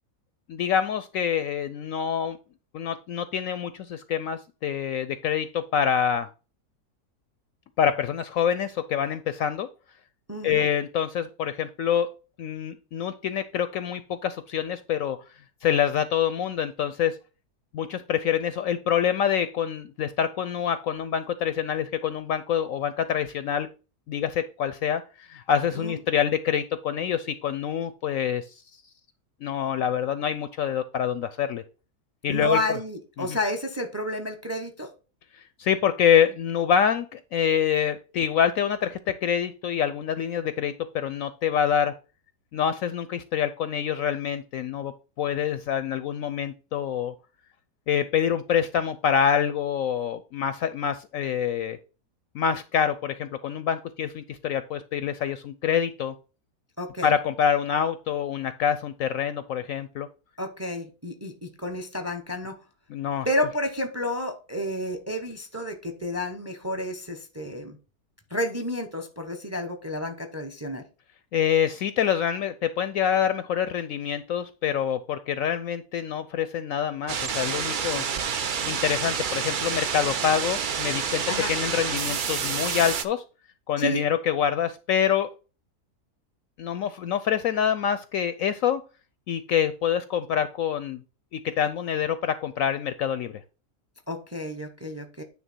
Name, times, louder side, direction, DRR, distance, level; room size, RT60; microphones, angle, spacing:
voice 1, 0.5-2.4 2.7-6.3 7.8-9.7 10.4-12.1 12.4-15.2 15.6-17.2 17.7-23.7 24.1-28.6 29.4-31.6 32.2-32.8 33.2-33.4 35.3-41.9 42.5-47.1 47.9-51.8 52.3-56.1 57.0-60.1 62.9-63.3 71.3-78.0 78.7-81.2 81.5-83.2 83.7-85.3 86.6-88.8 89.3-91.0 91.3-93.3, left 8 dB, 70° left, 12 dB, 0.8 m, -26 dB
voice 2, 10.3-10.7 25.7-25.9 32.3-34.9 56.8-57.1 60.4-62.6 63.2-67.8 68.3-70.8 81.3-81.5 83.8-84.0 94.1-95.2, left 1 dB, 15° right, 7 dB, 0.7 m, -30 dB
sound 1, 77.1-83.0, right 6 dB, 70° right, 0.4 m, -28 dB
9.5 x 3.3 x 6.1 m, 0.33 s
omnidirectional pair, 1.7 m